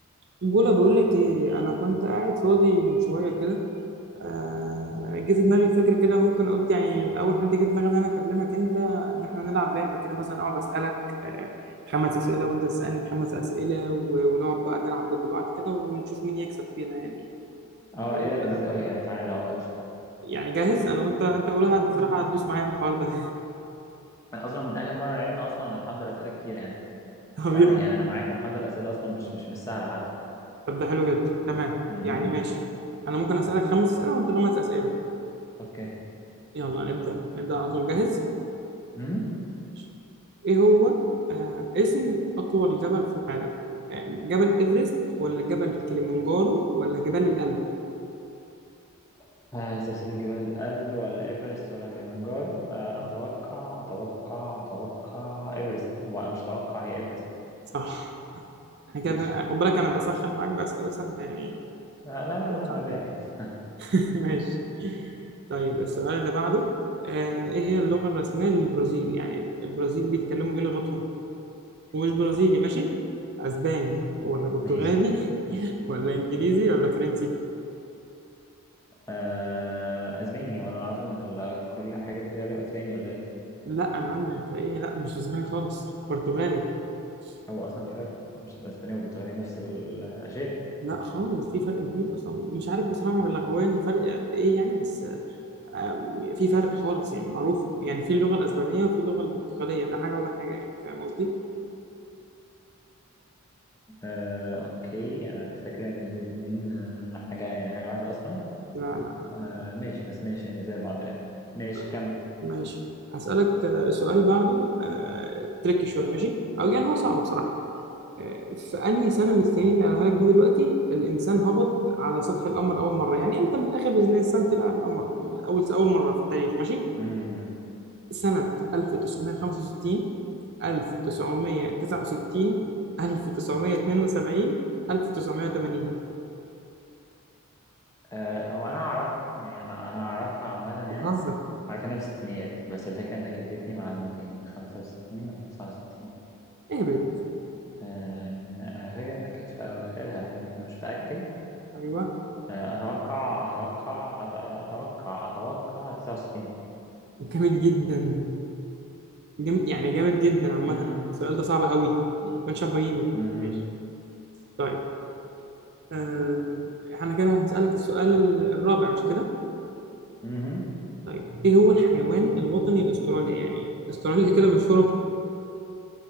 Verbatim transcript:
بولا بقول لك ايه، انا كنت قاعد فاضي من شويه كده. آه، جه في دماغي فكره كده، ممكن قلت يعني اول حد جه في دماغي ان انا اكلمك انت، ان احنا نلعب لعبه كده، مثلا اقعد اسالك آه، خمس اسئله وانت تسالني خمس اسئله، و- ونقعد بقى نلعب ضد بعض كده ونشوف مين يكسب فينا يعني. اه، ايه اللعبة دي؟ يعني تعالى نلعبها قشطة. يعني جاهز انا وانت، انت قول، انا بصراحه هتدوس معايا في الحوار ده. انا اصلا من اخر مرة لعبنا اصلا انا محضر اسئلة كتير يعني. طب فانا يعني انا يلا. معاك محضر اسئلة اصلا مش مش مش سهلة حتى. طب ده حلو جدا، تمام يعني امم ماشي. انا ممكن اسالك خمس اسئله وانت خمس اسئله. اوكي. يلا نبدا نبدا على طول، جاهز. امم ايه هو آه اسم اطول جبل في العالم؟ يعني جبل ايفرست ولا جبل كليمنجارو ولا جبال الألب؟ حاسس ان جبال الألب ولا ايفرست ولا كليمنجارو، آه، اتوقع اتوقع اتوقع ايفرست، وانا مش اتوقع، هي ايفرست. صح. احنا كده خد بالك انا هسخن معاك بأسئلة سهلة يعني. لا لا لا، بنلعب يعني. ماشي. طيب السؤال اللي بعده، آه ايه هي اللغة الرسمية للبرازيل؟ يعني البرازيل بيتكلموا ايه لغتهم؟ ومش برازيلي، ماشي. اسباني ولا ماشي. برتغالي ولا انجليزي ولا فرنسي؟ آه اسباني، وانا اعرف ان ال- كل حاجة بتتكلم اسباني ولا ايه؟ لا يا عم، ايه، لا مش اسباني خالص، برتغالي. هو اصلا في فرق؟ مش الاسباني والبرتغالي نفس الشيء؟ لا خالص، في فرق كبير اصلا، مش عارف بصراحه ولا اخوان فرق ايه يعني، بس آه، في فرق خالص يعني معروف يعني، في اللغه الاسبانيه وفي اللغه البرتغاليه، ده حاجه ولا حاجه يعني، فاهم قصدي؟ آه، اوكي، انا كنت فاكر ان الاتنين آه، حاجه يعني حاجه واحده اصلا. لا لا. آه ماشي، بس ماشي يعني زي بعض يعني. ماشي كمل. ماشي. هسألك آه، سؤال بعده آه، تريكي شويه، ماشي، او يعني هو صعب بصراحه. آه، في انهي سنه مستنيين نقولها لك دي دلوقتي الانسان هبط على سطح القمر اول مره؟ يعني انت من الاخر الانسان طلع على القمر اول اول مره في التاريخ، ماشي. امم سنة ألف وتسعمية وخمسة وستين، ألف وتسعمية وتسعة وستين، ألف وتسعمية واتنين وسبعين، ألف وتسعمية وتمانين؟ آه هو انا اعرف يعني، انا انا اعرفها عامه يعني. بتهزر. عارف انها في الستينيات، بس الفكره انك اديتني معلومتين، خمسة وستين ولا تسعة وستين. اهبط. آه انا فاكر انها كانت في اواخرها لكن انا مش متاكد. ايوه. آه اتوقع اتوقع اتوقع اتوقع تسعة وستين. جامد جدا. جامد يعني، جامد جدا عامة، السؤال ده صعب قوي، ما كانش هجيبه. ماشي. امم طيب آه، احنا كده هنسألك السؤال الرابع، مش كده؟ امم طيب ايه هو الحيوان الوطني لاستراليا؟ يعني استراليا كده مشهورة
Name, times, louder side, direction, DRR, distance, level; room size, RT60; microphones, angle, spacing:
voice 1, 0.4-3.6 4.2-10.9 11.2-11.5 11.9-17.3 18.1-18.3 20.2-23.3 27.4-27.9 30.7-32.5 33.1-34.9 36.5-38.2 40.4-41.0 41.3-43.5 43.9-44.9 45.2-47.6 53.0-53.1 57.7-58.1 58.9-61.6 62.5-62.8 63.8-65.1 65.5-66.7 67.0-71.0 71.9-72.9 73.4-77.3 83.7-85.8 86.1-86.7 90.8-95.2 95.7-101.4 108.7-109.3 111.8-111.9 112.4-112.8 113.1-117.5 118.2-126.8 128.1-130.1 130.6-132.7 133.0-134.6 134.9-135.9 141.0-141.4 146.7-147.1 151.7-152.1 157.2-158.3 159.4-160.9 161.2-163.1 163.4-163.5 164.6-164.8 165.9-169.3 171.1-174.9, right 2 dB, 50° right, 3 dB, 0.4 m, -25 dB
voice 2, 17.9-19.7 21.7-22.1 24.3-26.7 27.5-30.1 31.9-32.4 35.6-35.9 38.9-39.3 49.5-57.2 59.0-59.3 62.0-63.1 63.4-63.5 74.6-75.0 79.1-83.2 87.5-90.5 104.0-108.4 109.3-111.2 111.5-112.2 127.0-127.5 138.1-141.1 141.7-146.1 147.8-151.3 152.5-156.5 160.7-161.0 163.1-163.6 170.2-170.7, equal, 15° left, -3 dB, 0.8 m, -33 dB
5.4 x 4.8 x 4.4 m, 2.8 s
head